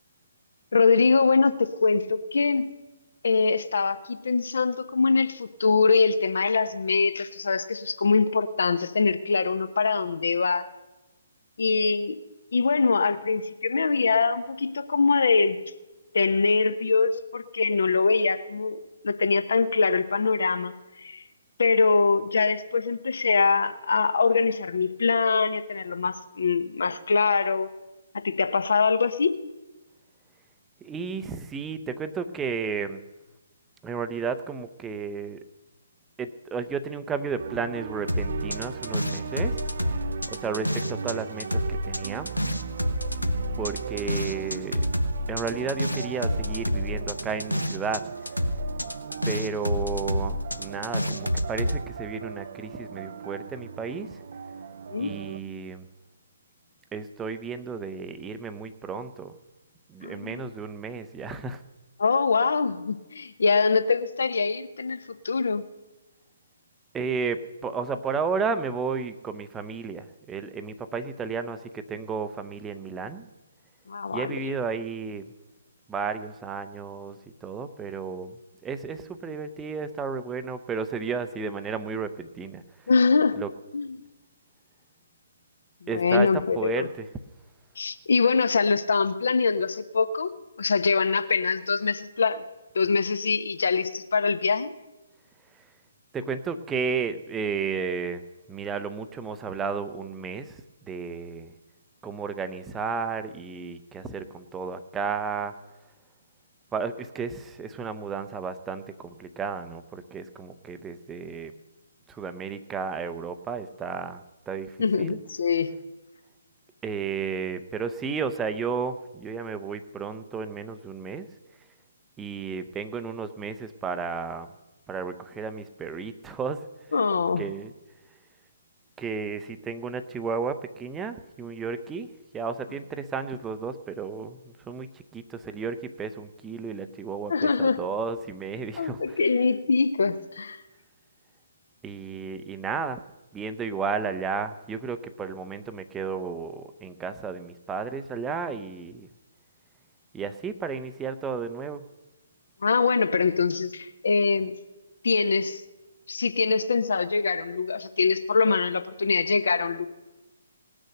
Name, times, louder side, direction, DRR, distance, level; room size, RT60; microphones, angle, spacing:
voice 1, 0.7-2.7 3.2-10.7 11.6-12.1 12.5-15.6 16.1-18.8 19.0-21.2 21.6-27.7 28.1-29.4 54.9-55.1 60.0-60.4 62.0-65.0 65.2-65.6 73.9-74.4 82.9-83.4 83.7-83.9 85.8-86.9 87.8-92.4 92.7-94.7 114.8-115.7 126.9-127.5 137.3-137.8 138.8-140.6 152.6-154.5 155.0-155.6 156.1-159.9, left 4 dB, 60° left, 11 dB, 0.9 m, -23 dB
voice 2, 30.8-33.0 33.8-35.4 36.2-39.6 40.3-42.3 43.6-44.9 45.3-48.1 49.2-54.2 55.0-55.8 56.9-59.3 59.9-61.6 66.9-73.3 74.1-75.3 75.9-78.4 78.6-82.6 83.4-83.5 85.9-86.3 86.5-87.1 96.1-98.2 98.5-100.6 100.9-101.5 102.0-105.5 106.7-111.5 112.1-115.2 116.8-121.3 122.2-124.5 124.9-126.6 127.4-127.7 129.0-139.2 141.8-143.0 143.3-149.1 150.1-151.8, right 5 dB, 10° right, 10 dB, 0.6 m, -33 dB
sound 1, 37.4-55.4, right 7 dB, 50° right, 0.5 m, -38 dB
sound 2, 38.1-41.1 41.4-48.0 48.2-51.8, left 1 dB, 90° left, 1.1 m, -28 dB
19.5 x 6.4 x 6.5 m, 1.1 s
figure-of-eight pair, 135°, 0 cm